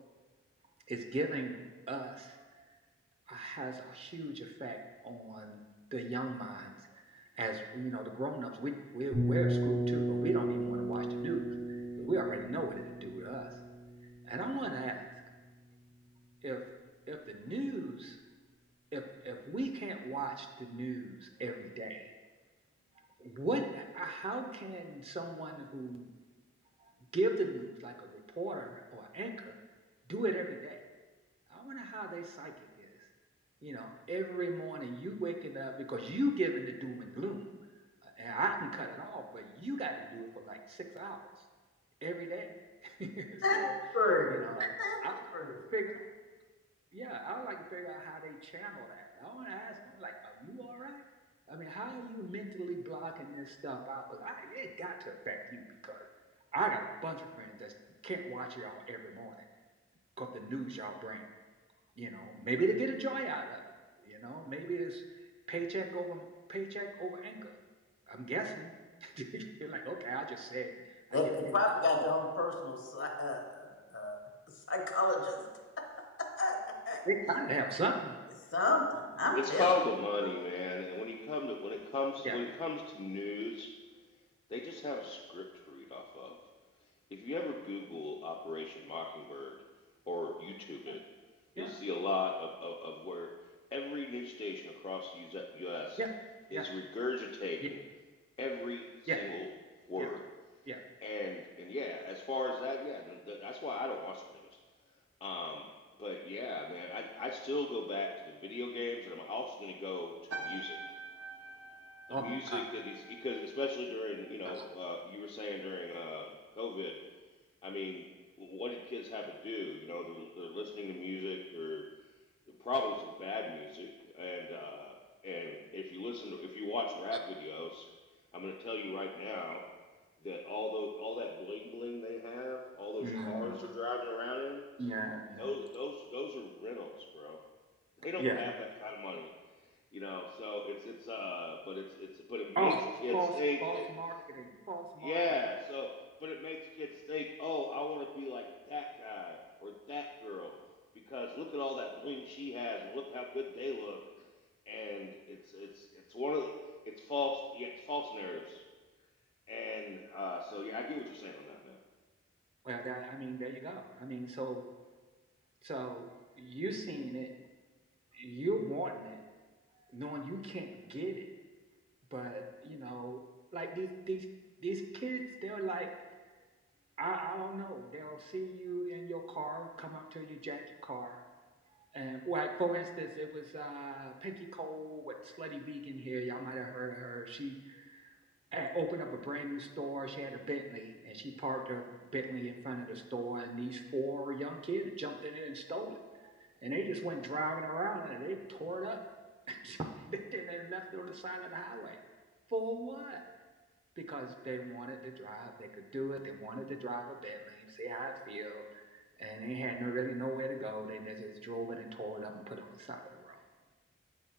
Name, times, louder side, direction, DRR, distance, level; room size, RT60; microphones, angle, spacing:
voice 1, 0.9-2.6 3.3-5.6 5.9-13.6 14.2-15.0 16.4-16.6 17.1-18.2 18.9-22.1 23.2-26.1 27.1-29.6 30.1-30.8 31.5-33.1 33.6-37.5 38.0-41.2 42.0-42.5 42.8-43.7 44.3-44.7 45.0-45.1 45.7-45.9 46.9-51.0 51.5-56.1 56.5-57.7 58.0-59.5 60.2-61.2 62.0-63.7 64.0-65.2 65.5-67.6 68.1-68.7 69.0-71.2 71.4-71.6 77.1-78.2 82.2-82.4 90.8-90.9 91.6-91.8 96.0-96.1 96.5-96.7 97.6-97.7 99.1-99.2 100.0-100.1 100.7-100.8 112.1-112.6 114.4-114.6 133.0-133.7 134.8-135.5 138.2-138.4 142.6-142.8 143.1-143.3 143.6-145.2 162.6-164.6 165.6-166.1 166.3-167.3 168.1-169.2 169.9-171.3 172.1-173.2 173.5-174.3 174.6-175.9 177.0-181.2 181.9-188.1 188.5-191.9 192.1-196.3 196.6-199.0 199.5-202.0 202.5-203.2 204.0-213.4, right 2 dB, 30° right, 5 dB, 0.5 m, -38 dB
sound 1, 9.1-14.9, right 1 dB, 75° right, 1.8 m, -35 dB
voice 2, 43.9-44.3 44.8-45.0 45.3-45.5 71.1-74.2 74.7-75.4 75.8-75.9 76.4-76.6 76.9-77.0 78.5-79.7 80.2-80.3, left 2 dB, 75° left, 3 dB, 0.9 m, -31 dB
voice 3, 79.3-83.7 84.5-86.4 87.1-89.6 90.1-91.0 91.6-93.4 93.7-96.0 96.5-97.8 98.4-99.5 99.9-100.2 101.0-104.6 105.2-105.7 106.0-110.8 112.2-117.0 117.6-118.1 118.4-121.9 122.6-127.9 128.3-129.6 130.2-134.7 135.4-137.4 138.0-139.3 139.9-142.7 143.0-143.8 145.0-150.6 151.1-154.0 154.7-156.6 156.9-158.6 159.5-161.8, left 2 dB, 30° left, 0 dB, 0.3 m, -39 dB
sound 2, 110.3-114.9 115.2-115.6, right 2 dB, 90° right, 0.8 m, -47 dB
7.9 x 3.6 x 4.3 m, 1.3 s
head